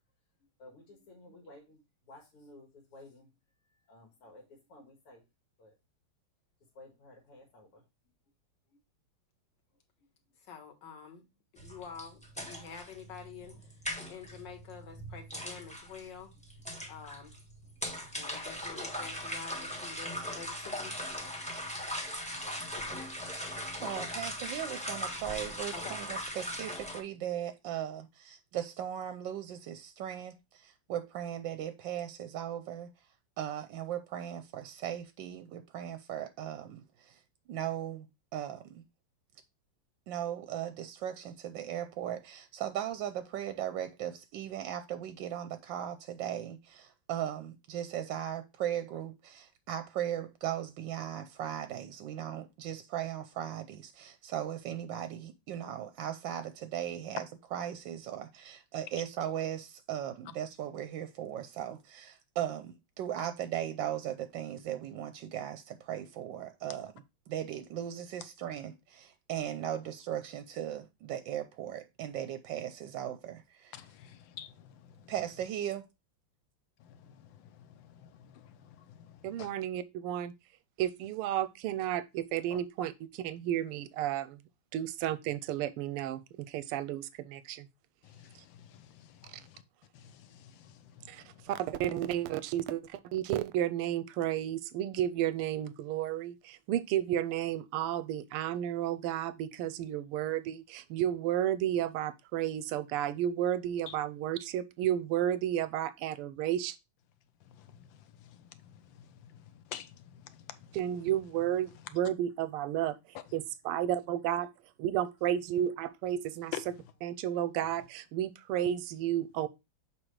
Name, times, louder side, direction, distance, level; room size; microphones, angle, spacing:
voice 1, 0.6-3.3 3.9-5.2 5.6-5.7 6.7-7.8 8.7-8.8, left 2 dB, 90° left, 2.6 m, -54 dB
voice 2, 10.4-11.2 11.5-13.8 14.1-16.3 16.9-17.4 18.2-21.0 22.8-22.9 25.7-26.0, left 6 dB, 55° left, 2.0 m, -47 dB
sound 1, 11.6-27.0, equal, 5° left, 0.8 m, -39 dB
voice 3, 23.8-32.9 33.4-37.2 37.5-38.1 38.3-38.8 40.1-57.3 57.5-66.9 67.3-73.8 75.1-75.9, right 10 dB, 70° right, 1.1 m, -38 dB
voice 4, 73.7-74.7 75.0-75.1 76.8-77.0 77.6-79.5 88.0-89.6 89.9-91.3 103.9-104.0 108.4-108.5 109.7-109.9 110.2-110.5 116.5-116.6, left 10 dB, 70° left, 1.3 m, -47 dB
voice 5, 79.2-80.3 80.8-84.4 84.7-87.7 91.1-106.8 110.7-113.0 113.3-114.5 114.8-116.5 117.0-119.5, right 11 dB, 90° right, 1.5 m, -32 dB
7.3 x 4.8 x 3.2 m
omnidirectional pair, 2.4 m